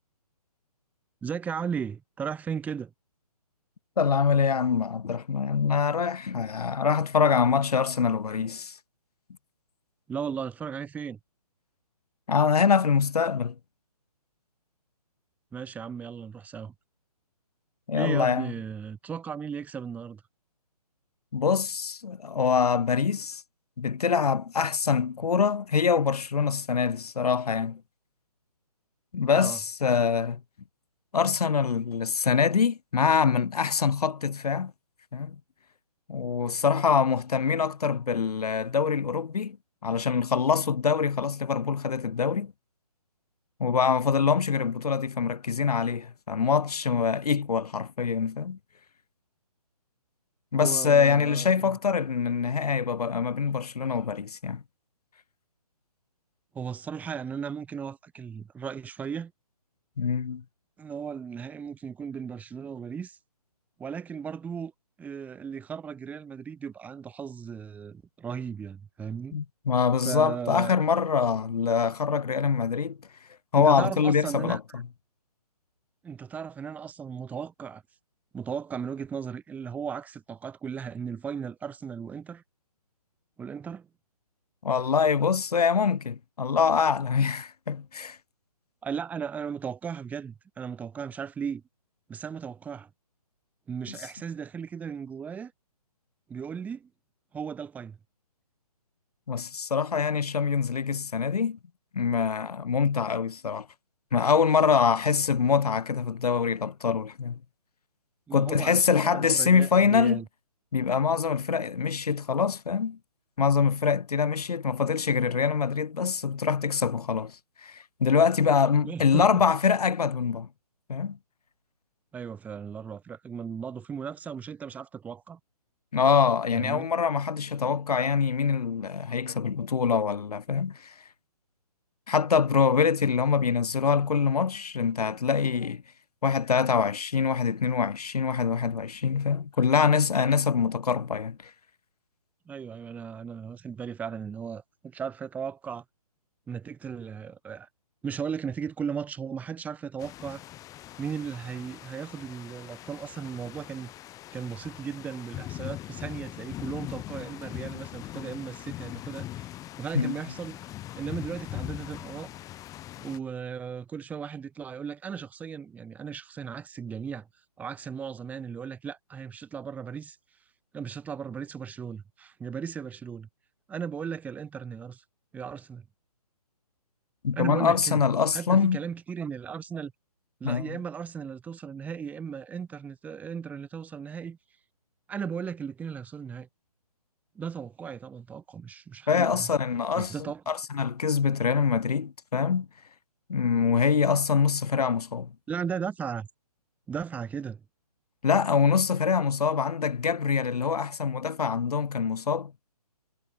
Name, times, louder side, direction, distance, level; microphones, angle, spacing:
voice 1, 1.2-2.9 10.1-11.2 15.5-16.7 17.9-20.2 29.3-29.6 50.6-51.8 56.5-59.3 60.8-63.2 63.8-64.7 65.0-69.4 70.0-70.8 73.6-74.8 76.0-77.8 78.3-82.4 83.4-83.9 88.8-91.6 92.1-92.9 93.7-95.5 96.3-96.9 97.3-98.0 108.3-110.2 118.8-119.4 122.1-125.4 126.5-126.9 142.5-145.8 146.5-147.7 148.0-150.4 151.0-153.9 154.3-159.5 159.8-160.6 161.0-162.3 163.0-167.3 167.6-170.2 170.7-173.3 173.7-175.0 175.3-175.9 177.4-178.0 178.3-179.9 180.4-184.4 185.1-186.5 187.3-189.5 190.0-190.4 195.5-196.3 196.9-197.6, right 7 dB, 10° right, 1.2 m, -36 dB
voice 2, 4.0-8.7 12.3-13.5 17.9-18.5 21.3-23.4 23.8-27.8 29.1-30.4 31.1-34.7 35.1-35.4 36.1-39.6 39.8-42.5 43.6-48.6 50.5-54.6 60.0-60.4 69.3-73.0 73.5-74.6 84.6-88.2 99.3-101.6 101.9-103.7 104.1-107.4 108.3-110.2 110.7-113.0 113.4-120.5 120.9-121.2 125.9-130.9 132.1-135.8 136.2-141.5 159.9-160.2 177.2-178.8 180.4-180.8 189.1-190.1 190.5-192.7 193.3-195.3 198.2-202.5, left 6 dB, 75° left, 0.5 m, -24 dB
sound 1, 150.0-163.2, left 14 dB, 15° left, 3.6 m, -41 dB
figure-of-eight pair, 135°, 20 cm